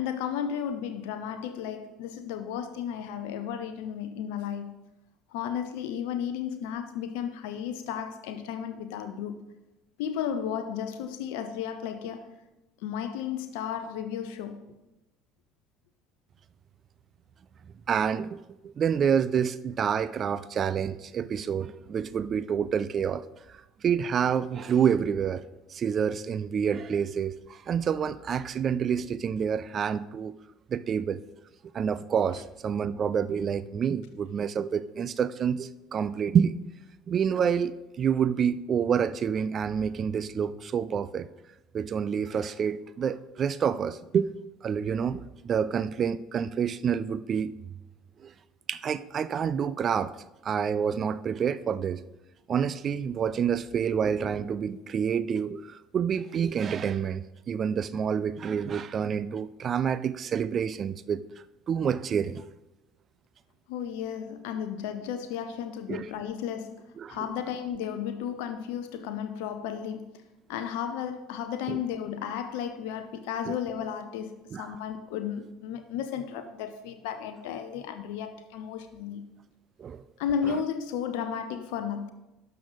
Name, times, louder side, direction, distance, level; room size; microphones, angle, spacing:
voice 1, 0.0-4.8 5.3-9.5 10.0-12.3 12.8-14.7 63.7-70.2 70.5-79.3 80.2-82.1, left 8 dB, 60° left, 0.6 m, -34 dB
voice 2, 17.9-30.3 30.7-31.2 31.7-36.6 37.1-41.3 41.7-44.3 44.6-47.5 48.2-48.3 48.7-50.2 50.4-52.0 52.5-61.2 61.7-62.4 65.9-66.1 67.0-67.3 71.7-71.8 73.5-73.6 74.5-74.8 79.8-80.0 80.4-80.5, right 7 dB, 35° right, 0.4 m, -28 dB
12.0 x 6.4 x 4.1 m
figure-of-eight pair, 60°, 0 cm